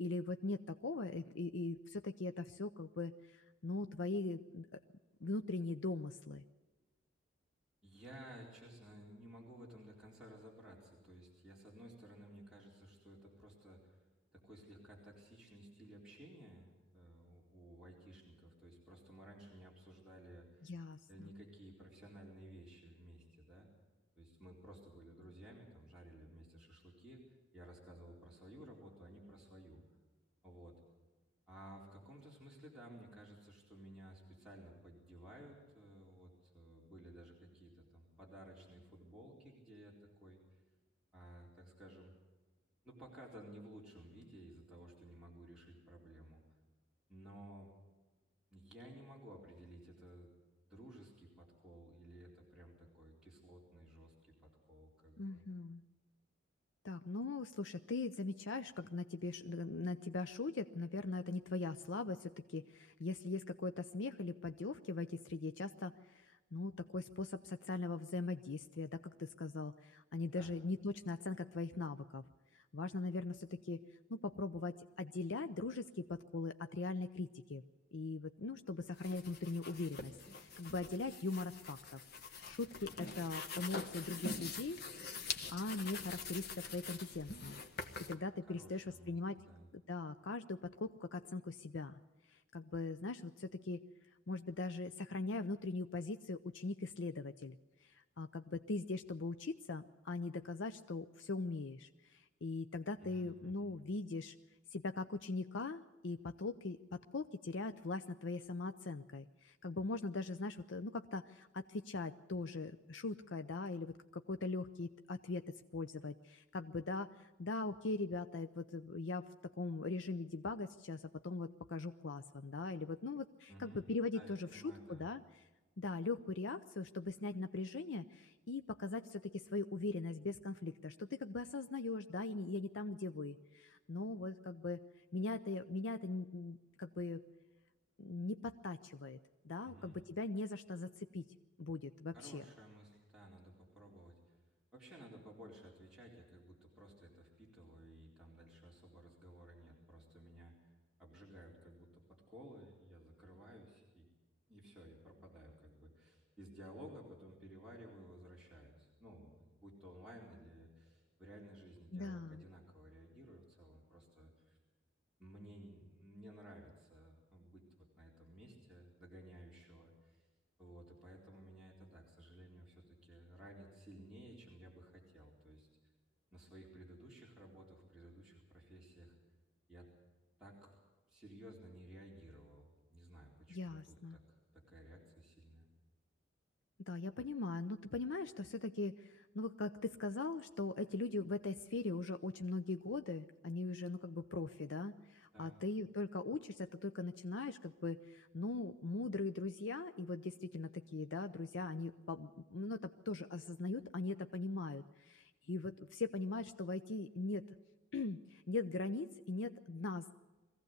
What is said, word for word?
Или вот нет такого, и, и, все-таки это все как бы, ну, твои э, внутренние домыслы? Я, честно, не могу в этом до конца разобраться. То есть я, с одной стороны, мне кажется, что это просто такой слегка токсичный стиль общения э, у у айтишников. То есть просто мы раньше не обсуждали э, Ясно. никакие профессиональные вещи вместе, да. То есть мы просто были друзьями, там жарили вместе шашлыки, я рассказывал про свою работу, они про свою. Вот. А в каком-то смысле, да, мне кажется, что меня специально поддевают. э, Вот э, были даже какие-то там подарочные футболки, где я такой, а, так скажем, ну, показан не в лучшем виде из-за того, что не могу решить проблему. Но я не могу определить, это дружеский подкол или это прям такой кислотный, жесткий подкол, как бы. Мгм. Так, ну, слушай, ты замечаешь, как на тебе, ш- д- на тебя шутят, наверное, это не твоя слабость все-таки. Если есть какой-то смех или поддевки в этой среде, часто, ну, такой способ социального взаимодействия, да, как ты сказал, а не даже Да. не точная оценка твоих навыков. Важно, наверное, все-таки, ну, попробовать отделять дружеские подколы от реальной критики. И вот, ну, чтобы сохранять внутреннюю уверенность, как бы отделять юмор от фактов. Шутки– это эмоции других людей, а не характеристика твоей компетенции. И тогда ты перестаешь Хороший воспринимать, подход, да. да, каждую подколку как оценку себя. Как бы, знаешь, вот все-таки, может быть, даже сохраняя внутреннюю позицию ученик-исследователь. А, как бы ты здесь, чтобы учиться, а не доказать, что все умеешь. И тогда ты, Мгм. ну, видишь себя как ученика, и потолки, подколки теряют власть над твоей самооценкой. Как бы можно даже, знаешь, вот, э, ну, как-то отвечать тоже шуткой, да, или вот как- какой-то легкий т- ответ использовать. Как бы, да, да, окей, ребята, и вот э, я в таком режиме дебага сейчас, а потом вот покажу класс вам, да, или вот, ну, вот как бы Мгм. переводить Да, я тоже в понимаю, шутку, да. да, да, легкую реакцию, чтобы снять напряжение и показать все-таки свою уверенность без конфликта, что ты как бы осознаешь, да, я не, я не там, где вы. Но вот как бы меня это, меня это н- н- как бы не подтачивает, да, как бы Мгм. тебя не за что зацепить будет вообще. Хорошая мысль, да, надо попробовать. Вообще надо побольше отвечать, я как будто просто это впитываю, и там дальше особо разговора нет. Просто меня обжигают как будто подколы, я закрываюсь, и, и все, и пропадаю как бы из диалога, потом перевариваю, возвращаюсь. Ну, будь то онлайн или в реальной жизни диалог Да. одинаково реагирую в целом, просто мне, н- не нравится быть вот на этом месте догоняющего. Вот, и поэтому меня это, да, к сожалению, все-таки ранит сильнее, чем я бы хотел. То есть на своих предыдущих работах, в предыдущих профессиях я так серьезно не реагировал. Не знаю, почему тут Ясно. так, такая реакция сильная. Да, я понимаю. Но ты понимаешь, что все-таки, ну, вот как ты сказал, что эти люди в этой сфере уже очень многие годы, они уже, ну, как бы профи, да, а Да. ты только учишься, ты только начинаешь, как бы, ну, мудрые друзья, и вот действительно такие, да, друзья, они, по- ну, это тоже осознают, они это понимают. И вот все понимают, что в I T нет, нет границ и нет дна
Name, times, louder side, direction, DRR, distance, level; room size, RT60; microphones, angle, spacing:
voice 1, 0.0-4.7 5.2-6.4 20.6-21.0 55.2-55.8 56.8-72.2 72.5-73.8 74.1-77.6 77.9-84.8 85.2-89.4 89.7-92.0 92.3-93.8 94.3-97.6 97.8-104.3 104.7-115.5 115.7-119.3 119.6-125.2 125.8-134.8 135.1-137.2 138.0-139.2 139.4-141.3 141.6-142.4 161.9-162.4 183.5-184.2 186.9-207.4 207.9-210.1, left 3 dB, 70° left, 9 dB, 0.6 m, -41 dB
voice 2, 7.8-14.0 14.3-20.7 21.1-23.7 24.2-27.2 27.5-29.8 30.4-30.7 31.5-40.6 41.1-42.1 42.8-46.4 47.1-47.7 48.5-50.3 50.6-55.4 70.3-70.5 88.4-89.7 103.0-103.7 123.5-123.9 124.1-125.1 139.6-140.0 142.1-144.4 144.7-150.5 151.0-152.0 152.3-154.1 154.5-164.6 165.2-167.6 168.0-170.3 170.6-175.7 176.3-179.2 179.7-179.9 180.4-180.8 181.1-185.7 195.3-195.6, right 1 dB, 5° right, -5 dB, 4.3 m, -56 dB
sound 1, 78.9-88.1, left 4 dB, 55° left, 1.5 m, -45 dB
22.0 x 16.0 x 8.1 m, 1.2 s
head